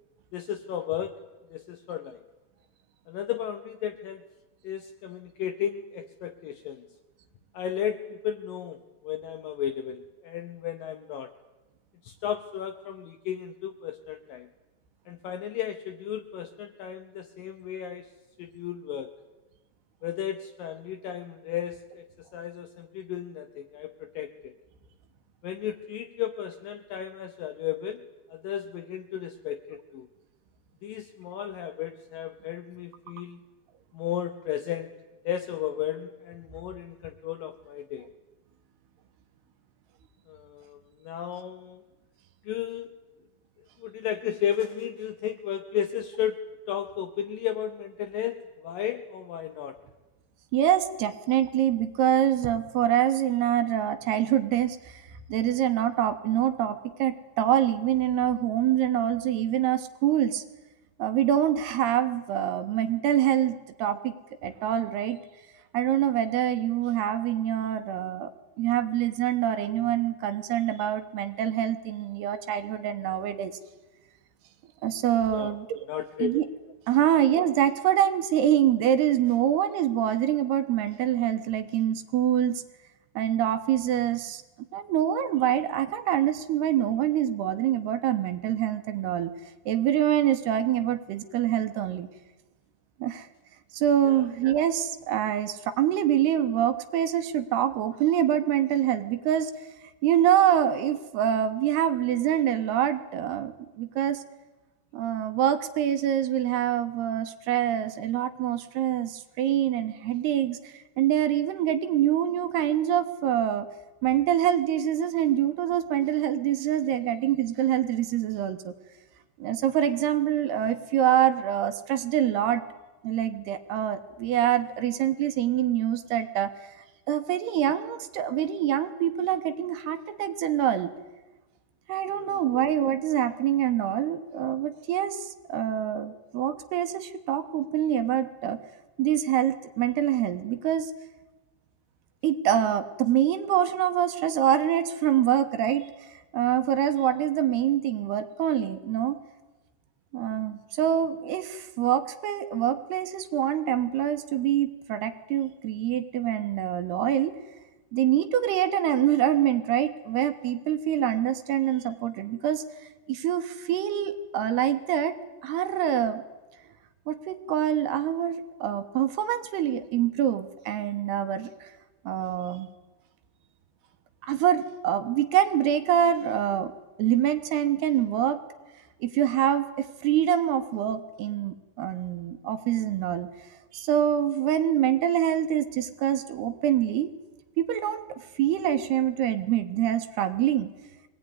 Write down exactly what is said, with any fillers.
This is for work, this is for life. Another boundary that helps is communicating expectations. I let people know when I'm available and when I'm not. It stops work from leaking into personal time. And finally, I schedule personal time the same way I schedule work. Whether it's family time, rest, exercise, or simply doing nothing, I protect it. When you treat your personal time as valuable, others begin to respect it too. These small habits have helped me feel more present, less overwhelmed, and more in control of my day. Um, now, do you, would you like to share with me? Do you think workplaces should talk openly about mental health? Why or why not? Yes, definitely. Because uh, for us in our uh, childhood days, there is a no, top, no topic at all, even in our homes and also even our schools. Uh, we don't have uh, mental health topic at all, right? I don't know whether you have in your uh, you have listened or anyone concerned about mental health in your childhood and nowadays. No, So, not really. ah, yes, that's what I'm saying. There is no one is bothering about mental health like in schools and offices. But no one, why? I can't understand why no one is bothering about our mental health and all. Everyone is talking about physical health only. Yeah, So, yes, I strongly believe workspaces should talk openly about mental health because, you know, if uh, we have listened a lot, uh, because uh, workspaces will have uh, stress, a lot more stress, strain, and headaches, and they are even getting new, new kinds of uh, mental health diseases, and due to those mental health diseases, they are getting physical health diseases also. Uh, so for example, uh, if you are uh, stressed a lot, like the, uh, we are recently seeing in news that uh, uh, very young st- very young people are getting heart attacks and all. I don't know why, what is happening and all, uh, but yes, uh, workspaces should talk openly about uh, this health, mental health, because it uh, the main portion of our stress originates from work, right? Uh, for us, what is the main thing? Work only, no? Uh, so, if workspace, workplaces want employees to be productive, creative, and uh, loyal, they need to create an environment, right, where people feel understand and supported. Because if you feel uh, like that, our uh, what we call our uh, performance will improve, and our uh, our uh, we can break our uh, limits and can work if you have a freedom of work in on office and all. So when mental health is discussed openly, people don't feel ashamed to admit they are struggling.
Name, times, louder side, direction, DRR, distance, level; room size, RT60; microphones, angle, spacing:
voice 1, 0.3-1.2 1.5-2.2 3.1-4.2 4.6-6.9 7.5-11.3 12.0-14.5 15.1-18.1 18.4-19.1 20.0-24.5 25.4-28.0 28.3-30.1 30.8-33.4 33.9-34.9 35.2-38.1 40.3-41.8 42.4-42.9 43.8-46.4 46.7-49.8 75.3-75.6 75.8-76.3 94.0-94.3 132.1-132.4, left 10 dB, 75° left, 8 dB, 2.1 m, -34 dB
voice 2, 50.5-55.0 55.3-60.4 61.0-64.1 64.4-65.2 65.7-68.3 68.6-73.5 74.8-75.8 76.2-76.5 76.9-82.6 83.2-84.4 84.7-89.3 89.7-92.1 93.0-93.3 93.7-99.5 100.0-103.5 103.8-104.2 104.9-113.7 114.0-118.7 119.4-122.6 123.0-126.8 127.1-130.9 131.9-138.6 139.0-140.9 142.2-149.2 150.1-157.3 157.9-162.6 163.1-165.1 165.4-166.2 167.1-171.7 172.0-172.7 174.2-176.7 177.0-178.4 179.0-183.3 183.7-187.1 187.6-188.0 188.4-190.7, right 11 dB, 75° right, 9 dB, 3.0 m, -25 dB
23.5 x 18.0 x 9.8 m, 1.2 s
omnidirectional pair, 5.0 m